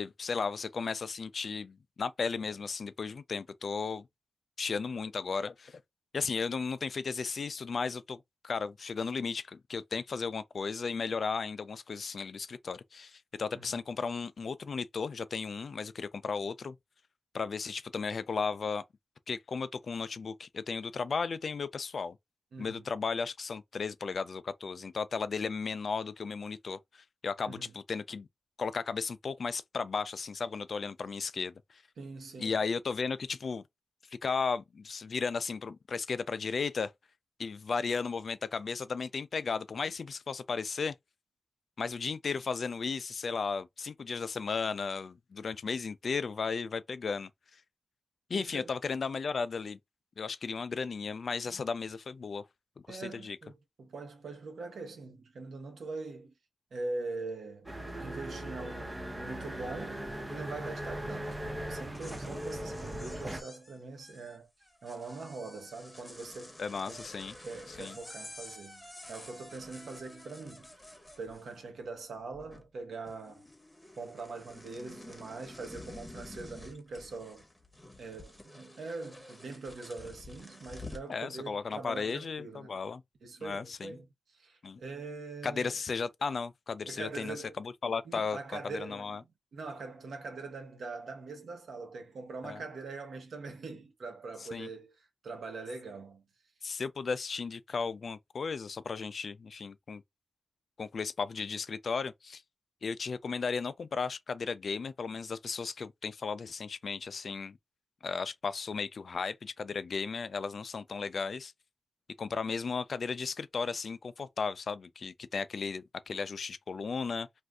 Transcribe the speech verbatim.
sei lá, você começa a sentir na pele mesmo, assim, depois de um tempo. Eu tô chiando muito agora. E assim, eu não, não tenho feito exercício e tudo mais, eu tô, cara, chegando no limite que que eu tenho que fazer alguma coisa e melhorar ainda algumas coisas assim ali do escritório. Eu tava até pensando em comprar um, um outro monitor, já tenho um, mas eu queria comprar outro, pra ver se, tipo, também eu regulava. Porque como eu tô com um notebook, eu tenho do trabalho e tenho o meu pessoal. O meu do Uhum. trabalho acho que são treze polegadas ou quatorze, então a tela dele é menor do que o meu monitor. Eu acabo, Uhum. tipo, tendo que colocar a cabeça um pouco mais pra baixo, assim, sabe? Quando eu tô olhando pra minha esquerda. Sim, E sim. aí eu tô vendo que, tipo, ficar virando assim pro- pra esquerda, pra direita e variando o movimento da cabeça também tem pegado. Por mais simples que possa parecer, mas o dia inteiro fazendo isso, sei lá, cinco dias da semana, durante o mês inteiro, vai, vai pegando. E enfim, eu Você, tava querendo dar uma melhorada ali. Eu acho que queria uma graninha, mas essa da mesa foi boa. Eu gostei da é, dica. pode, pode procurar que é assim, querendo ou não, tu vai é, investir em algo muito bom e não vai gastar tanto. Eu sempre, sempre penso assim, do it yourself pra mim assim, é, é uma mão na roda, sabe? Quando você É massa, sim, quer, quer sim. focar em fazer. É o que eu tô pensando em fazer aqui pra mim. Pegar um cantinho aqui da sala, pegar, comprar mais madeira e tudo mais, fazer como um francesa mesmo, que é só é, é bem provisório assim, mas para eu É, você poder coloca na trabalhar parede e tranquilo, tá né? bala. Isso aí, É, isso sim, aí. sim. Cadeira É, você já. Ah, não. Cadeira a você já tem, né? Você cadeira, acabou de falar que não, tá a com a cadeira na cadeira, mão. É. não, a cade- tô na cadeira da, da, da mesa da sala. Eu tenho que comprar uma É, cadeira realmente também para sim. poder trabalhar legal. Se eu pudesse te indicar alguma coisa, só pra gente, enfim, con- concluir esse papo de, de escritório, eu te recomendaria não comprar, acho, cadeira gamer, pelo menos das pessoas que eu tenho falado recentemente, assim, eh, acho que passou meio que o hype de cadeira gamer, elas não são tão legais. E comprar mesmo uma cadeira de escritório, assim, confortável, sabe? Que, que tem aquele, aquele ajuste de coluna.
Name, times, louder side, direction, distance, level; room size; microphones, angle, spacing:
voice 1, 0.0-4.1 4.6-5.8 6.1-16.8 17.3-18.8 19.3-22.2 22.6-28.3 28.6-31.8 32.4-33.6 34.1-36.9 37.4-40.9 41.8-47.3 48.3-49.8 50.2-52.4 52.9-53.4 66.6-67.3 67.8-67.9 81.1-83.0 83.4-84.0 84.6-84.8 85.4-88.4 88.7-89.2 92.4-92.6 94.5-94.7 96.6-100.0 100.8-102.4 102.8-107.6 108.0-111.5 112.2-117.3, left 5 dB, 60° left, 0.3 m, -35 dB
voice 2, 22.5-22.9 27.5-27.7 32.0-32.6 48.3-48.7 51.5-51.6 52.9-56.3 56.7-57.7 58.0-64.5 64.8-66.6 66.9-67.0 67.4-70.7 71.2-73.5 74.0-77.5 78.0-82.8 83.2-85.8 86.9-87.6 88.0-96.2, right 3 dB, 80° right, 1.0 m, -43 dB
sound 1, 57.7-63.4, right 1 dB, 20° right, 0.5 m, -39 dB
sound 2, 61.9-71.8 72.1-72.8 73.1-81.1, left 1 dB, 10° left, 1.0 m, -50 dB
2.6 x 2.4 x 3.4 m
wide cardioid pair, 115°, 0 cm